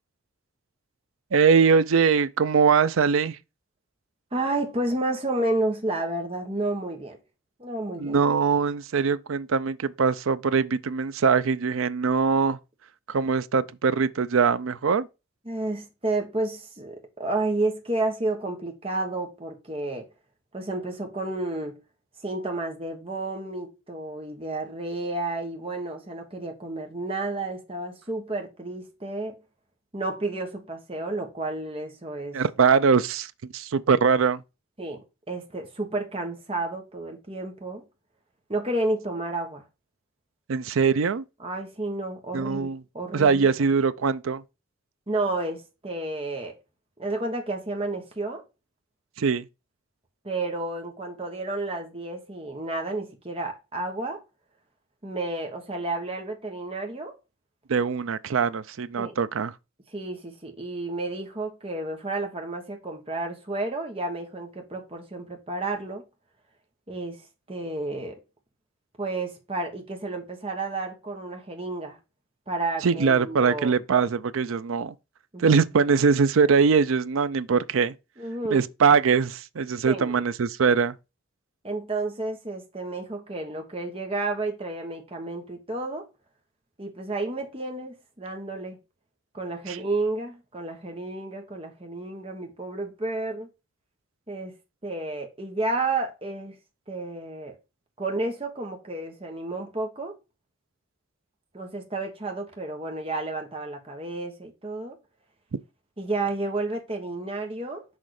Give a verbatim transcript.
Ey, oye, ¿cómo vas, Ale? Ay, pues más o menos, la verdad, no muy bien, no muy bien. No, en serio, cuéntame qué pasó. Por ahí vi tu mensaje y yo dije, no, ¿cómo está tu perrito ya? ¿Mejor? Este, pues, eh, ay, es que ha sido complicado porque, pues, empezó con síntomas de vómito y diarrea y bueno, o sea, no quería comer nada, estaba súper triste, no pidió su paseo, lo cual eso Es es, raro, es súper raro. sí, este, súper cansado todo el tiempo, no quería ni tomar agua. ¿En serio? Ay, sí, no, horrible, No. O sea, ¿y así horrible. duró cuánto? No, este, haz de cuenta que así amaneció, Sí. pero en cuanto dieron las diez y nada, ni siquiera agua, me, o sea, le hablé al veterinario, De una, claro, sí, no sí, toca. sí, sí, sí, y me dijo que me fuera a la farmacia a comprar suero, ya me dijo en qué proporción prepararlo, este, pues, para, y que se lo empezara a dar con una jeringa, para Sí, que claro, para que le lo, pase, porque ellos no. Te les ujú, pones ese suero ahí, ellos no, ni porque les ujú, pagues, ellos se sí. toman ese suero. Entonces, este, me dijo que en lo que él llegaba y traía medicamento y todo, y pues ahí me tienes dándole con la jeringa, con la jeringa, con la jeringa, mi pobre perro. Este, y ya, este, con eso como que se animó un poco, no sé, estaba echado, pero bueno, ya levantaba la cabeza y todo. Y ya llegó el veterinario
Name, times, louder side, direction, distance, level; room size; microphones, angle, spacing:
voice 1, 1.3-3.4 8.0-12.6 13.1-15.1 32.3-34.4 40.5-41.2 42.3-42.8 43.1-44.4 49.2-49.5 57.7-59.5 72.8-74.9 75.4-77.9 78.5-81.0 89.7-89.8, right 5 dB, 75° right, 0.5 m, -22 dB
voice 2, 4.3-7.2 7.6-8.2 15.4-20.1 20.5-21.8 22.2-29.4 29.9-32.4 34.8-37.8 38.5-39.6 41.4-43.5 45.1-46.6 47.0-48.4 50.2-54.2 55.0-57.2 59.0-59.2 59.9-66.0 66.9-68.2 69.0-72.0 72.5-73.8 75.3-75.6 78.2-78.6 79.8-80.2 81.6-86.1 86.8-88.8 89.3-93.5 94.3-94.5 94.8-96.6 96.9-97.6 98.0-100.2 101.5-105.0 106.0-107.8, right 2 dB, 25° right, 1.3 m, -31 dB
6.3 x 3.6 x 4.8 m
head